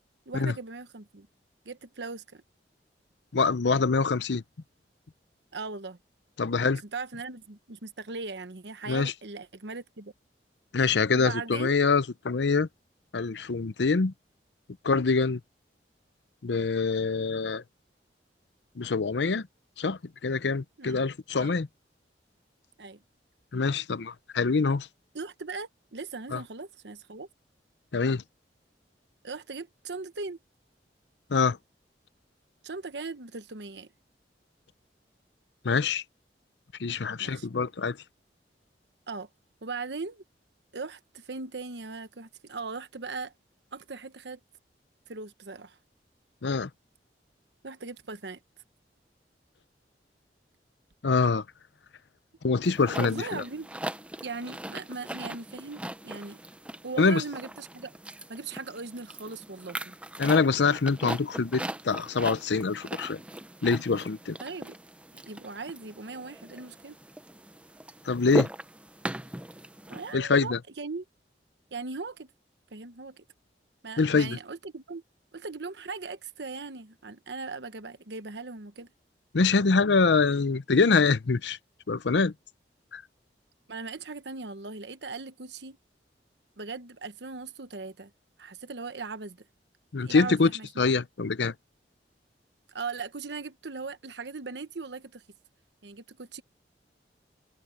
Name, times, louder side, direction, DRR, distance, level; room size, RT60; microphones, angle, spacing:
voice 1, 0.3-1.3 1.6-2.4 5.5-6.0 6.9-10.1 11.1-11.8 20.8-21.0 21.4-21.6 22.8-23.0 25.1-27.3 29.2-30.4 32.6-33.9 37.2-37.5 39.1-39.3 39.6-40.2 40.7-43.3 43.7-44.4 45.1-45.8 47.6-48.4 53.0-53.7 54.2-56.4 56.8-57.9 58.3-59.9 64.4-64.8 65.2-67.0 69.9-71.0 71.7-72.3 72.7-73.2 73.8-75.0 75.3-78.9 83.7-85.8 86.6-88.1 88.4-89.4 90.0-90.7 92.7-95.2 95.8-96.4, right 4 dB, 75° right, 1.1 m, -39 dB
voice 2, 3.3-4.4 6.4-6.8 8.9-9.1 10.7-12.7 13.1-14.1 14.8-15.4 16.4-17.6 18.8-19.5 19.8-21.7 23.5-24.9 26.3-26.4 27.9-28.2 31.3-31.6 35.6-36.0 36.8-38.0 46.4-46.7 51.0-51.4 52.4-53.4 57.0-57.2 60.2-63.2 63.6-64.4 68.0-68.5 70.1-70.6 74.0-74.4 79.3-81.6 81.9-82.3 82.9-83.0 89.9-90.5 90.8-91.5, left 4 dB, 80° left, 0.6 m, -25 dB
sound 1, 52.6-70.1, right 1 dB, 5° right, 0.7 m, -39 dB
open air
head